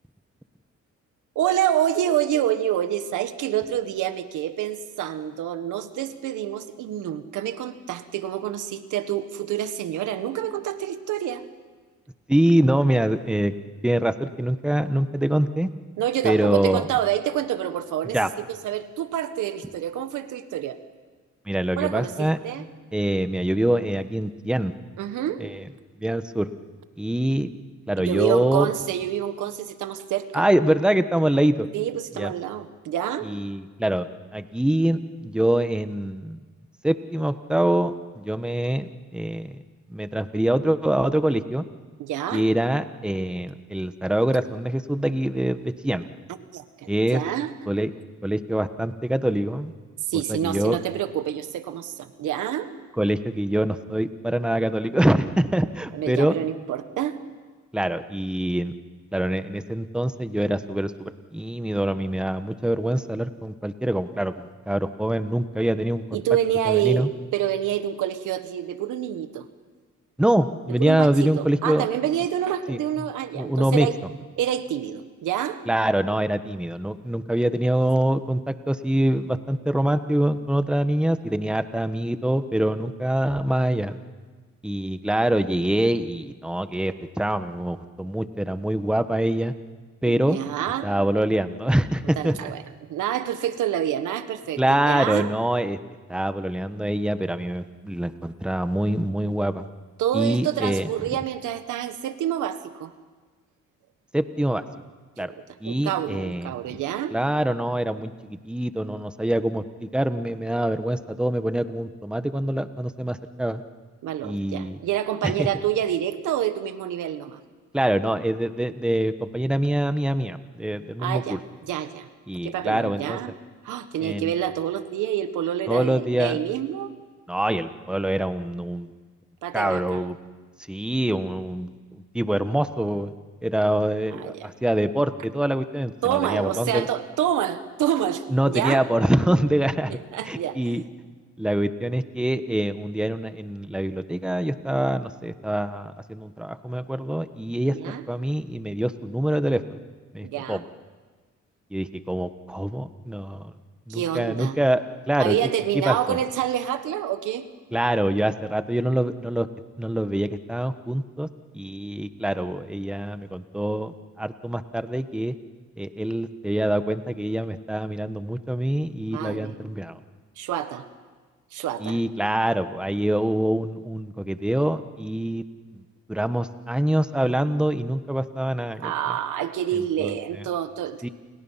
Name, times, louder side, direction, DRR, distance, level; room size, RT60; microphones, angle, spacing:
voice 1, 1.3-11.4 16.0-20.8 21.7-22.6 25.0-25.4 28.0-30.5 31.7-33.3 42.0-42.5 46.5-47.5 50.1-52.7 55.9-57.2 66.1-69.4 70.8-74.0 74.4-75.6 90.1-90.9 92.2-92.6 92.9-95.3 100.0-102.9 105.2-105.3 105.6-107.1 114.0-117.4 121.0-122.1 122.4-123.3 123.6-126.9 129.4-130.0 134.1-134.5 136.0-138.8 139.8-140.8 147.7-148.0 150.2-150.6 153.9-154.6 155.2-157.5 169.1-169.5 170.4-170.9 171.5-172.0 178.8-181.1, right 11 dB, 85° right, 11 dB, 1.6 m, -27 dB
voice 2, 12.3-13.5 13.8-15.7 16.2-16.9 18.1-18.3 21.5-22.4 22.9-24.7 25.4-25.7 26.0-26.5 27.0-27.5 27.9-28.7 30.3-31.7 32.2-32.3 33.2-36.4 36.8-39.6 39.9-41.6 42.3-46.0 46.9-47.2 47.7-47.9 48.2-49.7 50.3-50.8 53.0-56.3 57.7-58.7 59.1-64.3 64.7-66.2 66.6-67.1 70.2-71.9 72.7-72.8 73.3-73.9 75.7-84.0 84.6-89.5 90.0-90.4 90.8-92.5 94.6-95.8 96.1-99.6 100.1-100.9 104.1-104.6 105.2-105.3 105.6-106.8 107.1-113.6 114.2-114.8 115.2-115.5 117.7-121.4 122.3-123.2 124.0-124.3 125.7-126.4 127.3-128.9 129.5-130.2 130.7-133.1 133.4-136.9 138.3-140.0 140.2-140.8 141.4-147.8 148.1-149.6 150.1-150.6 151.7-153.5 153.9-154.8 155.1-155.4 155.7-156.2 157.7-159.5 159.8-161.3 161.5-165.3 165.8-170.0 171.8-175.4 175.7-175.8 176.1-178.9 180.0-180.1 181.0-181.1, right 1 dB, 5° right, 10 dB, 1.3 m, -24 dB
29.5 x 29.0 x 5.8 m, 1.4 s
cardioid pair, 90°, 30 cm